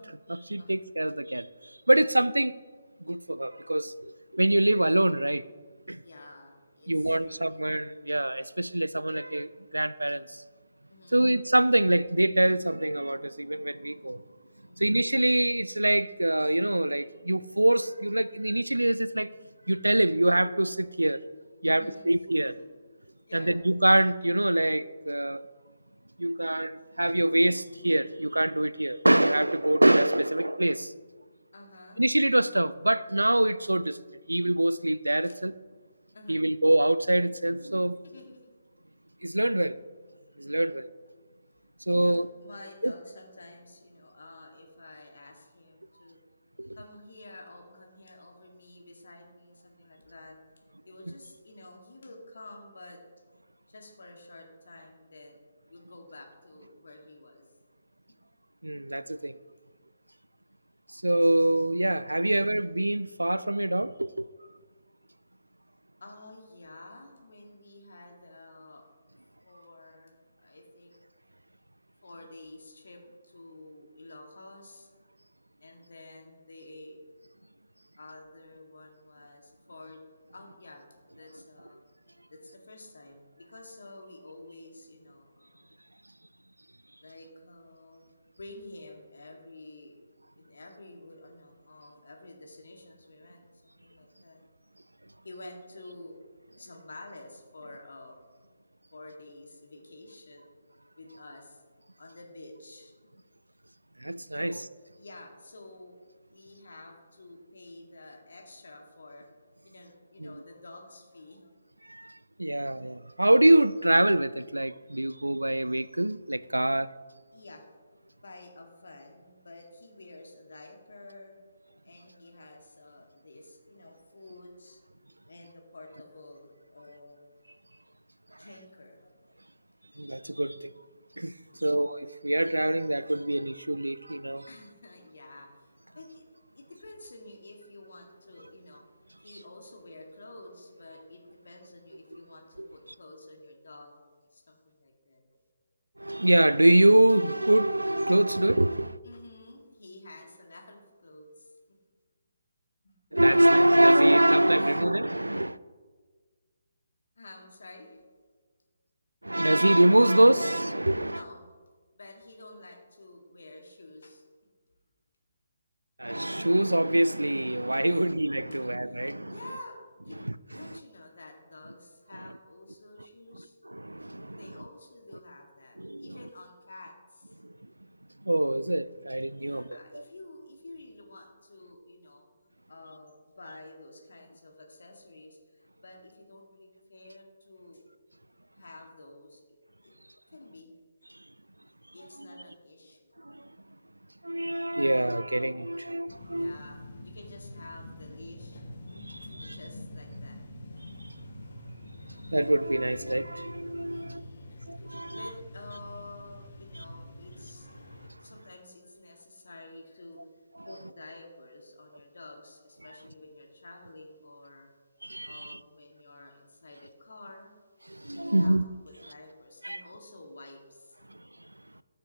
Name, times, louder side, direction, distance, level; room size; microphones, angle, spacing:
voice 1, 0.0-1.5 1.9-2.5 3.1-5.4 5.9-6.0 6.9-10.4 11.1-14.2 14.8-19.3 19.7-21.2 21.6-22.5 23.3-25.4 26.2-30.9 32.0-35.5 36.3-38.0 39.2-39.8 40.4-40.8 41.9-42.3 42.8-42.9 46.6-46.8 58.6-59.3 61.0-64.3 104.0-104.5 110.2-110.4 111.9-112.1 112.4-116.9 130.0-130.7 131.2-131.3 131.6-134.5 142.6-142.7 146.0-149.0 153.1-155.6 159.2-161.2 166.0-169.3 170.2-170.3 173.7-174.4 175.8-176.2 178.3-179.6 179.9-180.0 193.2-193.5 194.2-196.5 199.0-199.5 202.3-204.2 204.7-205.3 215.0-215.6 217.9-218.6 219.6-219.8, right 1 dB, 85° right, 0.4 m, -24 dB
voice 2, 0.6-1.2 6.0-7.8 10.9-11.4 14.6-15.0 21.6-22.7 23.3-23.6 31.5-32.0 35.2-35.4 36.1-36.4 38.0-38.5 40.4-40.7 41.8-46.2 46.7-50.4 50.8-53.0 53.7-55.4 55.7-57.4 60.3-60.5 62.2-62.3 66.0-68.9 69.4-70.1 70.4-70.9 72.0-74.9 75.6-77.0 78.0-81.8 82.3-85.7 87.0-90.0 90.4-94.4 95.2-96.2 96.6-98.2 98.9-100.5 101.0-101.6 102.0-102.9 104.3-104.6 105.0-106.0 106.3-111.5 117.3-117.7 118.0-121.4 121.8-124.8 125.3-127.4 128.4-129.2 131.4-131.7 134.5-136.3 136.5-138.8 139.2-144.0 144.3-145.4 149.0-151.5 152.8-152.9 154.6-154.8 157.2-158.0 161.0-161.5 161.9-164.2 167.9-168.1 168.5-173.6 174.4-177.3 179.3-182.4 182.7-185.4 185.8-187.8 188.5-189.4 189.8-189.9 190.3-190.7 191.9-193.1 195.6-198.7 199.3-200.4 203.9-204.6 205.1-207.7 208.2-210.2 210.6-214.7 215.3-217.5 218.1-218.6 218.8-221.0, left 2 dB, 65° left, 2.0 m, -49 dB
sound 1, 196.1-208.1, left 1 dB, 50° left, 1.6 m, -45 dB
18.0 x 6.6 x 3.0 m
figure-of-eight pair, 145°, 0 cm